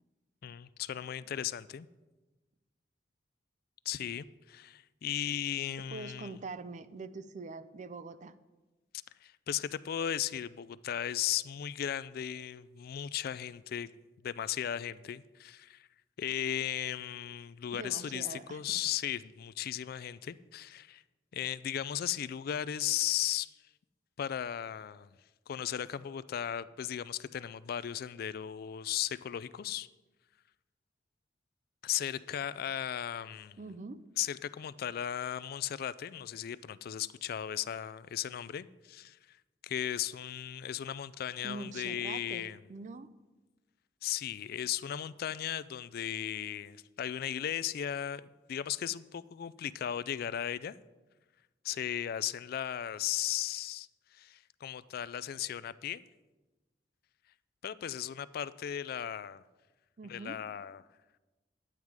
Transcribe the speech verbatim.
Mm, suena muy interesante. Sí. Y ¿Qué puedes mm, contarme de tu ciudad, de Bogotá? pues, ¿qué te puedo decir? Bogotá es muy grande, mucha gente, demasiada gente. Em, lugares Demasiada. turísticos, sí, muchísima gente. Eh, digamos así, lugares para conocer acá en Bogotá, pues digamos que tenemos varios senderos ecológicos. Cerca a, Ujú. cerca como tal a Monserrate, no sé si de pronto has escuchado esa, ese nombre, que es un, es una montaña Monserrate, donde, ¿no? sí, es una montaña donde hay una iglesia, digamos que es un poco complicado llegar a ella, se hacen las, como tal, la ascensión a pie, pero pues es una parte de la, de Ujú. la,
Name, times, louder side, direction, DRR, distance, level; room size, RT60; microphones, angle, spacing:
voice 1, 0.4-1.9 3.9-6.4 9.2-13.9 14.2-15.9 16.2-21.0 21.3-23.5 24.2-25.1 25.5-29.9 31.8-33.6 34.2-39.4 39.6-42.6 44.0-48.2 48.5-50.8 51.6-56.0 57.6-59.4 60.1-60.8, left 10 dB, 55° left, 17 dB, 0.3 m, -36 dB
voice 2, 5.9-8.4 17.7-18.8 33.6-34.0 41.4-43.1 60.0-60.4, right 3 dB, 40° right, 14 dB, 0.4 m, -44 dB
10.5 x 8.9 x 4.8 m, 1.2 s
head